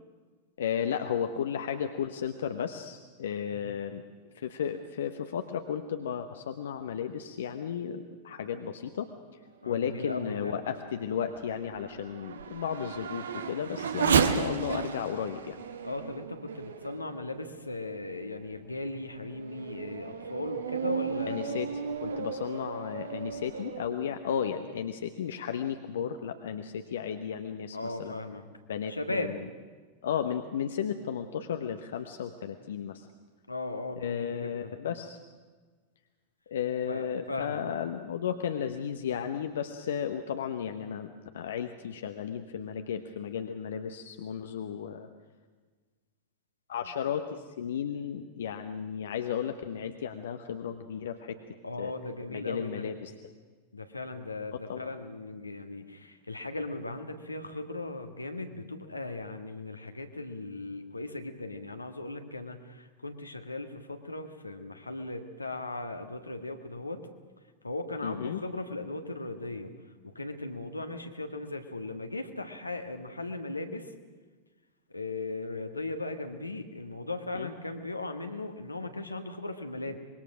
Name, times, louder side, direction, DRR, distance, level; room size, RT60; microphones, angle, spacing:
voice 1, 0.6-4.0 4.3-9.1 9.7-15.6 21.3-21.7 22.0-28.2 28.7-29.4 30.0-33.1 34.0-35.2 36.5-45.1 46.7-51.4 51.8-51.9 52.3-53.1 54.7-54.9 68.0-68.4 77.3-77.5, left 8 dB, 60° left, 7 dB, 1.0 m, -34 dB
voice 2, 9.6-10.5 15.8-21.4 27.7-28.4 28.9-29.3 33.5-34.7 36.9-37.6 51.6-52.8 53.7-67.0 67.6-69.7 70.0-73.9 74.9-80.0, left 2 dB, 85° left, 6 dB, 1.7 m, -37 dB
Race car auto racing / Accelerating revving vroom, 9.8-17.8 18.4-18.5 19.1-23.9, right 6 dB, 65° right, 1.2 m, -34 dB
25.0 x 21.5 x 6.2 m, 1.4 s
figure-of-eight pair, 90°, 0 cm